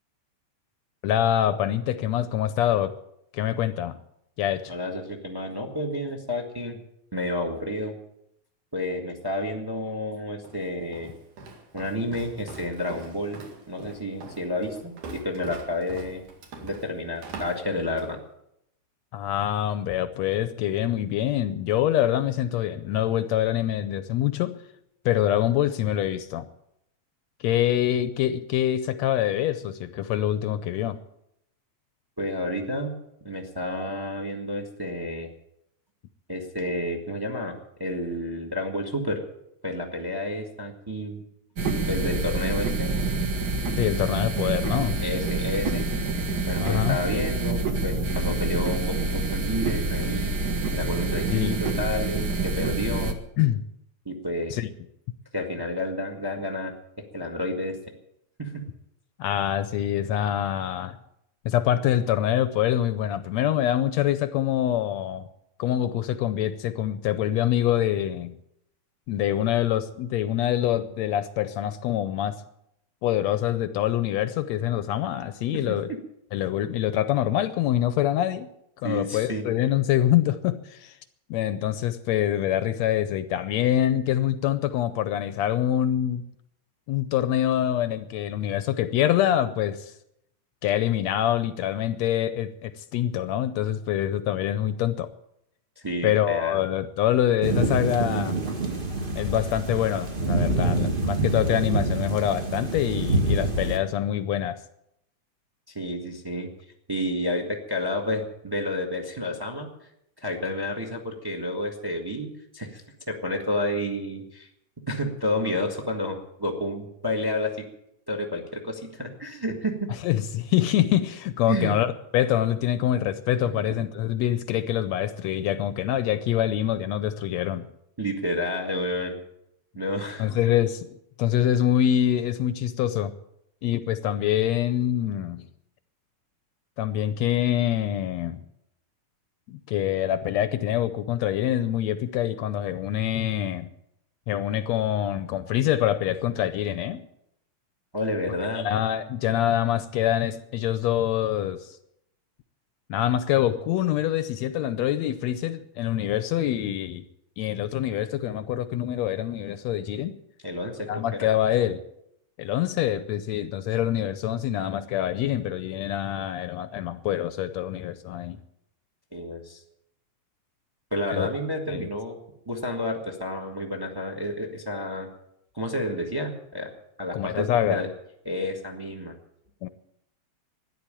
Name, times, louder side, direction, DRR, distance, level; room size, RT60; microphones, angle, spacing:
voice 1, 1.0-3.0 3.3-4.0 4.4-4.7 19.1-24.6 25.0-26.5 27.4-31.0 43.8-44.9 46.6-47.0 51.3-51.6 53.4-53.6 54.5-54.7 59.2-61.0 61.4-65.3 65.6-68.3 69.1-72.4 73.0-75.9 76.3-78.5 78.8-81.0 81.3-86.2 86.9-89.9 90.6-95.1 96.0-98.4 99.1-104.6 120.0-127.7 130.2-130.9 131.2-133.1 133.6-135.4 136.8-138.4 139.5-143.7 144.3-147.0 148.5-151.8 152.9-157.0 157.4-160.2 160.9-161.8 162.4-168.4 171.1-171.3 171.7-171.9 177.1-177.8 179.6-179.7, left 11 dB, 75° left, 12 dB, 1.6 m, -25 dB
voice 2, 4.7-6.8 7.1-8.0 8.7-11.1 11.7-13.4 13.7-16.2 16.6-18.2 32.2-33.0 33.2-35.3 36.3-37.5 37.8-39.2 39.6-41.2 41.9-42.9 45.0-45.8 46.5-50.4 50.7-53.2 54.0-54.5 55.3-56.7 57.1-57.8 58.4-58.6 75.5-75.6 75.9-76.0 78.8-79.5 95.8-96.6 105.7-106.5 106.9-109.7 110.2-112.8 113.1-114.5 114.9-117.5 118.1-119.9 121.5-121.7 128.0-129.2 129.7-130.3 147.9-148.7 160.4-161.3 169.1-169.6 170.9-172.2 172.5-175.1 175.5-176.7 177.0-177.9 178.2-179.1, left 1 dB, 30° right, 3 dB, 0.4 m, -30 dB
Walk footsteps, 10.4-18.2, right 3 dB, 70° right, 3.6 m, -42 dB
sound 1, 41.6-53.1, right 2 dB, 45° right, 1.3 m, -27 dB
sound 2, 97.4-103.8, right 2 dB, 90° right, 0.4 m, -26 dB
13.0 x 10.5 x 8.8 m, 0.79 s
omnidirectional pair, 3.7 m